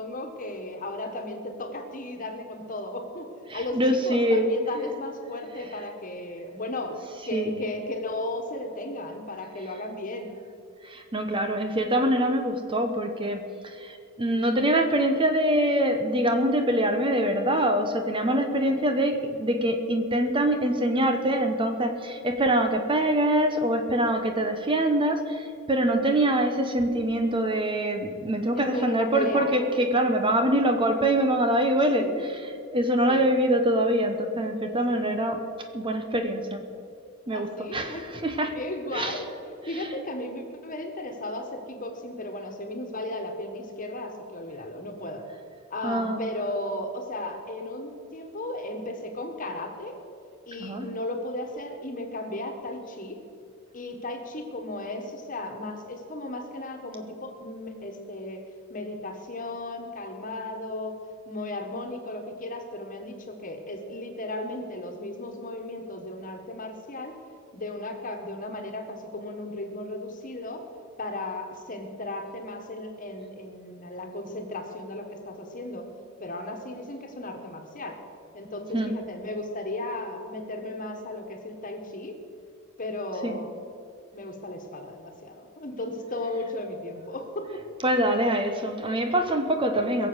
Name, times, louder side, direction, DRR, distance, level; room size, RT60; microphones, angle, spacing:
voice 1, 0.0-7.0 7.2-10.3 18.6-18.9 28.5-29.5 31.9-32.2 33.1-33.3 34.9-35.1 37.3-38.1 38.5-39.3 39.7-45.3 45.7-50.0 50.5-53.2 53.7-61.0 61.3-67.1 67.5-70.6 71.0-75.9 76.2-78.0 78.3-82.2 82.8-83.5 84.1-87.6, left 1 dB, 40° left, 4 dB, 1.7 m, -35 dB
voice 2, 3.5-4.5 7.3-7.7 10.8-32.3 32.7-35.4 35.7-36.6 37.3-38.6 38.9-39.2 39.7-39.9 45.8-46.2 50.6-50.9 78.7-78.9 83.2-83.4 87.8-90.1, right 1 dB, 25° right, 6 dB, 1.0 m, -24 dB
22.0 x 7.5 x 6.3 m, 2.6 s
head